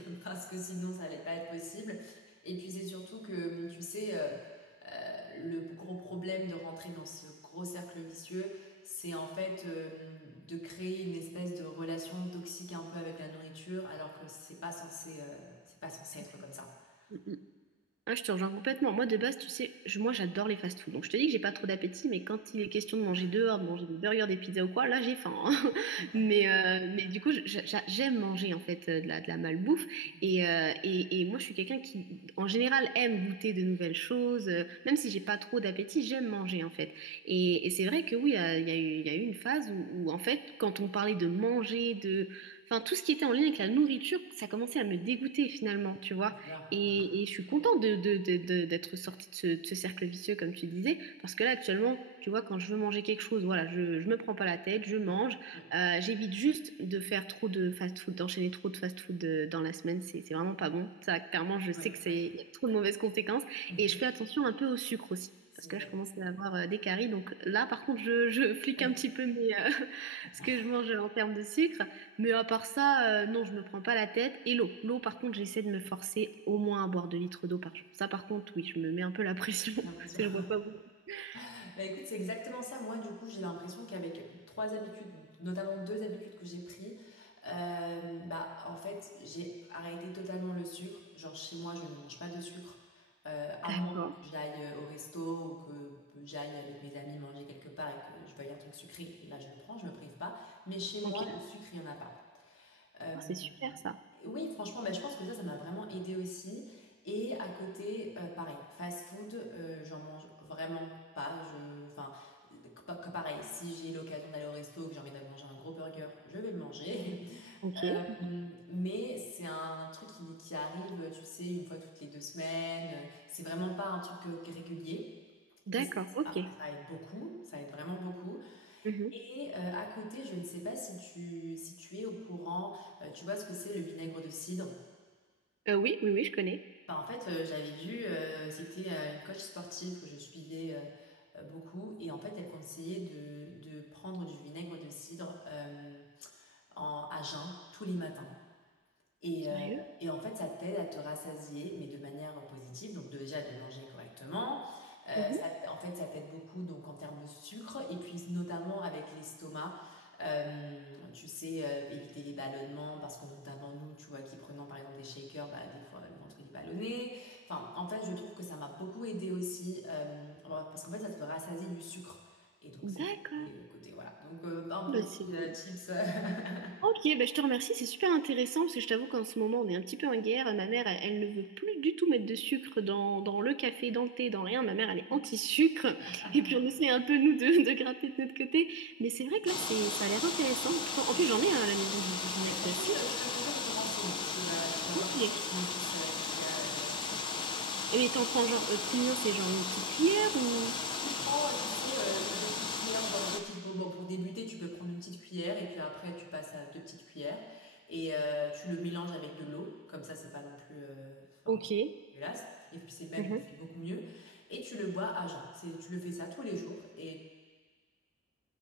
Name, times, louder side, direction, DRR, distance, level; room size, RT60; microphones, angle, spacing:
voice 1, 0.0-4.4 4.8-15.5 15.8-16.7 23.1-23.3 26.1-26.2 30.1-30.3 46.2-46.9 55.1-55.2 55.5-55.6 61.7-62.2 63.7-64.0 65.6-65.9 68.8-68.9 70.4-70.7 79.8-80.5 81.3-102.1 102.4-103.8 104.2-125.0 125.7-125.9 126.2-134.8 136.9-148.3 149.2-172.3 172.6-176.7 186.0-186.3 189.4-189.5 192.4-197.2 201.0-211.6 212.1-212.4 212.7-217.2, left 1 dB, 90° left, 0 dB, 1.4 m, -41 dB
voice 2, 18.1-65.3 65.6-79.9 80.2-80.7 81.1-81.5 93.7-94.1 101.0-101.2 103.3-104.0 117.6-118.0 125.7-126.5 128.8-129.1 135.7-136.6 149.5-149.8 155.2-155.4 172.8-173.5 174.9-175.0 175.3-175.5 176.8-193.0 194.9-195.3 197.9-200.7 211.5-211.9 213.2-213.4, right 6 dB, 65° right, 13 dB, 0.4 m, -32 dB
sound 1, 189.5-203.4, left 4 dB, 25° left, 0.4 m, -36 dB
16.5 x 6.3 x 4.2 m, 1.5 s
head